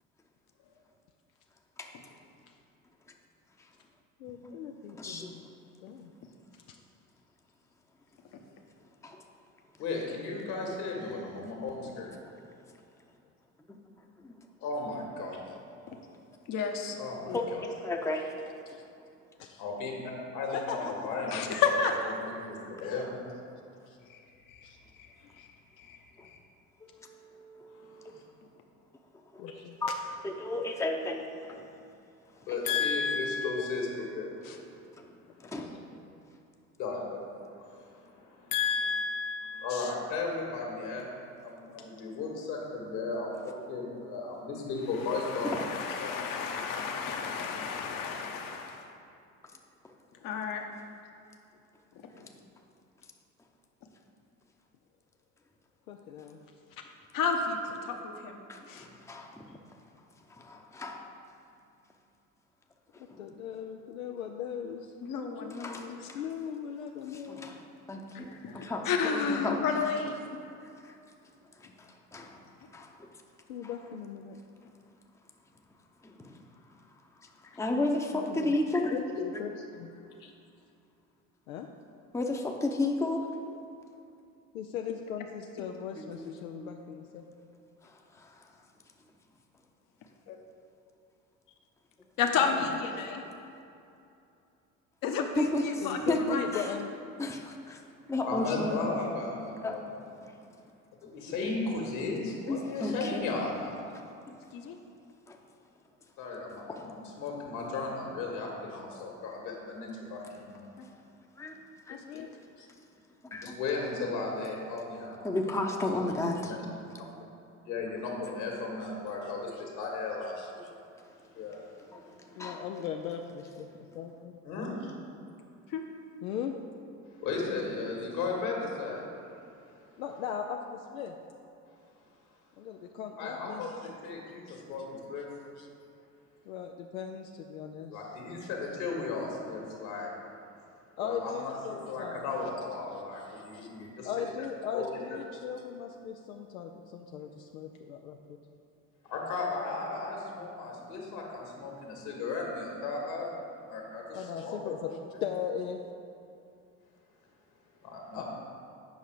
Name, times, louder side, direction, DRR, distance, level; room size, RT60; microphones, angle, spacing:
voice 1, 4.2-5.4 5.8-6.1 17.2-17.5 18.7-18.8 19.4-19.6 20.5-21.4 22.8-23.1 23.9-24.0 24.6-24.8 25.2-25.5 29.4-29.8 33.4-33.7 47.6-47.7 55.9-56.4 63.2-64.9 65.4-65.6 66.1-67.6 73.5-74.4 78.3-78.5 78.9-80.3 81.5-81.7 84.5-87.2 92.5-92.8 95.8-96.9 111.9-112.3 112.6-112.7 120.4-120.5 122.4-123.7 123.9-124.4 126.2-126.5 130.0-131.2 132.6-133.8 134.5-134.6 135.6-135.7 136.5-138.0 138.4-138.5 141.0-142.2 142.9-143.7 144.0-148.4 154.1-155.8 158.2-158.3, left 8 dB, 85° left, 3 dB, 0.5 m, -39 dB
voice 2, 4.9-5.4 9.0-9.2 13.7-13.8 14.2-14.3 17.3-18.3 22.4-22.8 26.8-28.2 29.3-29.4 29.8-30.0 30.2-31.2 32.7-32.8 35.0-35.1 35.4-35.9 45.5-45.6 56.3-56.4 58.5-59.6 60.3-61.1 62.9-63.2 65.5-66.2 67.1-67.6 67.9-68.9 69.3-69.6 70.6-71.0 71.6-72.4 72.7-73.1 76.0-76.5 77.2-79.0 79.3-79.4 82.1-83.3 86.1-86.3 86.6-86.7 87.8-88.5 95.4-96.7 97.2-97.8 98.1-98.9 99.6-99.8 100.2-100.3 102.0-102.1 102.5-103.2 104.3-104.4 105.3-105.4 106.7-106.9 111.4-111.6 111.9-112.0 113.3-113.6 115.2-116.5 121.9-122.1 122.3-122.7, left 2 dB, 5° left, 2 dB, 0.7 m, -34 dB
voice 3, 9.8-12.2 14.6-15.4 17.0-17.6 19.6-21.9 22.3-23.2 27.7-28.2 29.4-29.5 31.6-31.7 32.3-34.7 35.6-35.7 36.8-37.3 37.5-38.5 39.5-41.1 41.4-45.6 46.0-46.1 98.2-99.8 101.0-103.8 106.2-110.6 113.4-116.1 116.4-116.6 117.0-117.1 117.6-120.4 121.3-121.7 124.4-124.9 127.1-129.2 133.2-135.3 137.9-140.1 141.0-144.2 144.7-145.0 149.0-154.6 154.8-155.2 157.8-158.2, left 3 dB, 70° left, -1 dB, 2.1 m, -36 dB
voice 4, 16.5-17.0 21.3-22.1 24.1-24.2 24.5-24.7 25.0-25.1 25.4-25.5 25.8-26.0 26.2-26.4 32.7-33.8 34.4-34.6 38.5-39.9 45.2-48.9 50.2-50.6 52.2-52.3 57.1-58.4 58.7-58.9 65.0-66.1 68.1-70.1 90.3-90.4 92.2-93.2 95.0-96.0 96.3-96.6 104.5-104.8 111.9-112.3 125.7-125.8, left 5 dB, 55° left, 3 dB, 1.0 m, -32 dB
8.1 x 5.5 x 4.9 m, 2.6 s
hypercardioid pair, 65°, 40 cm